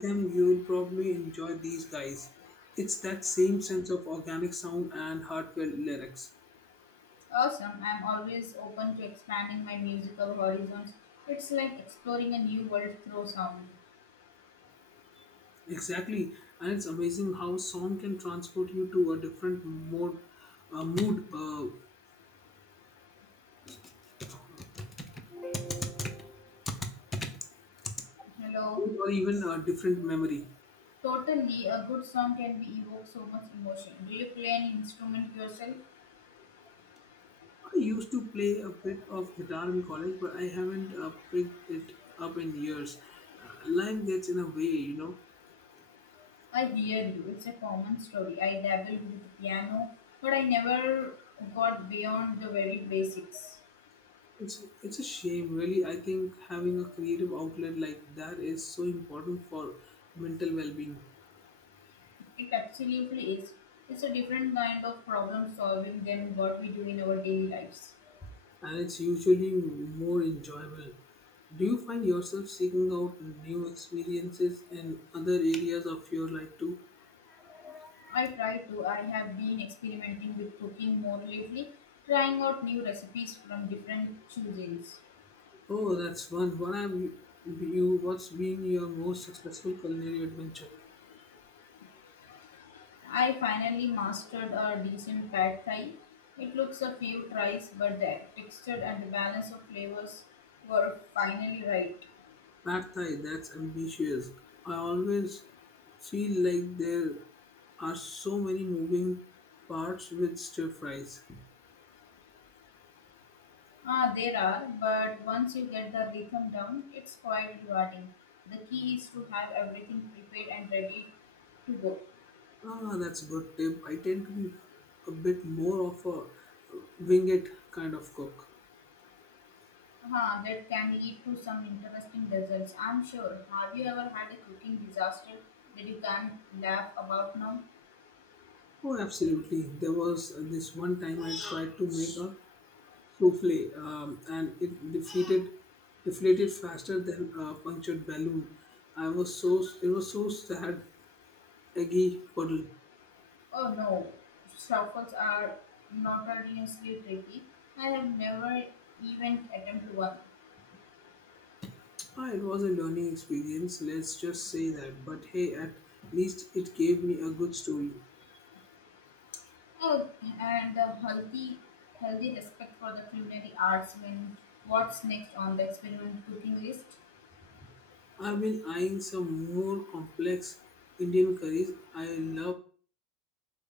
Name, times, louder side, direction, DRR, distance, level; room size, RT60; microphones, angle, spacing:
voice 1, 0.0-2.3 2.8-6.3 15.7-21.7 23.7-23.8 24.2-27.3 28.8-30.5 37.6-41.9 42.2-45.2 54.4-59.7 60.1-61.0 63.9-64.0 68.6-70.9 71.5-76.8 77.4-78.2 85.7-87.1 87.4-90.7 102.6-104.3 104.6-105.4 106.0-107.2 107.8-109.2 109.7-111.4 122.6-124.5 125.0-126.4 126.7-128.3 138.8-142.3 143.2-145.5 146.0-148.5 148.9-150.8 151.7-152.7 161.6-161.7 162.0-165.7 166.1-168.0 178.2-180.6 181.0-182.5, left 2 dB, 20° left, 5 dB, 0.6 m, -32 dB
voice 2, 7.3-10.8 11.3-11.7 12.1-13.6 28.4-28.8 31.0-35.8 46.5-49.9 50.2-51.1 51.4-53.1 62.5-63.5 63.9-67.7 78.1-81.6 82.1-84.1 84.4-84.8 93.1-95.9 96.4-98.2 98.7-100.1 100.6-101.9 113.8-116.8 117.2-118.1 118.5-120.0 120.3-121.0 121.7-121.9 130.0-134.3 134.6-135.4 135.8-137.6 153.5-154.1 154.7-155.5 155.9-157.4 157.8-158.6 159.0-160.1 169.8-171.5 172.0-172.4 172.8-174.3 174.7-176.7, left 7 dB, 90° left, 6 dB, 0.4 m, -32 dB
3.2 x 2.2 x 3.6 m, 0.43 s
hypercardioid pair, 95°, 0 cm